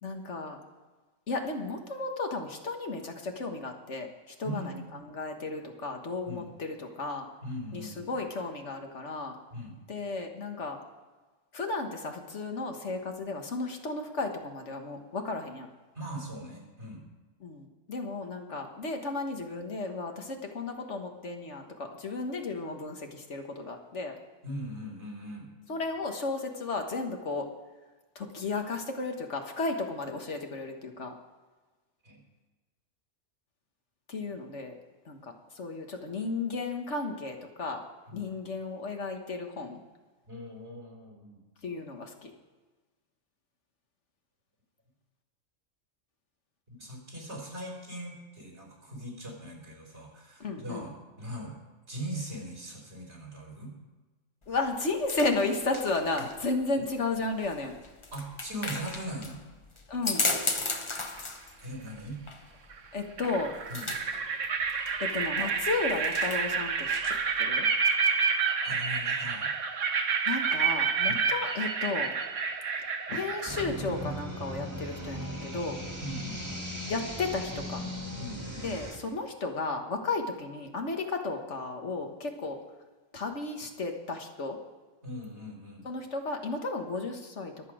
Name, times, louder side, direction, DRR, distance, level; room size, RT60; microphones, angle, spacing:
voice 1, 0.0-0.6 1.3-7.3 7.7-9.4 9.9-10.8 11.5-15.7 17.4-24.2 25.7-27.5 28.2-31.1 34.1-34.7 35.1-37.8 38.1-39.8 41.6-42.3 50.4-50.9 54.5-57.8 59.9-60.3 62.9-63.5 65.0-67.7 70.3-72.2 73.1-75.8 76.9-77.8 78.6-82.6 83.1-84.6 85.8-87.7, left 3 dB, 65° left, 4 dB, 1.8 m, -34 dB
voice 2, 4.4-5.0 6.3-6.5 7.4-8.1 9.5-9.7 15.9-17.0 24.4-25.5 32.0-32.2 38.1-38.2 40.3-41.5 46.7-51.5 51.9-53.7 58.1-59.4 61.6-62.2 63.7-63.9 68.6-69.5 71.1-71.2 76.0-76.6 78.2-78.4 85.0-85.8, equal, 60° right, -1 dB, 4.8 m, -40 dB
sound 1, 54.4-67.4, left 3 dB, 25° left, 1.0 m, -37 dB
sound 2, 60.7-61.2 62.7-62.8 63.2-73.7, right 5 dB, 75° right, 1.4 m, -29 dB
sound 3, 73.4-79.0, equal, 20° right, 2.5 m, -38 dB
23.0 x 8.4 x 4.9 m, 1.3 s
omnidirectional pair, 1.3 m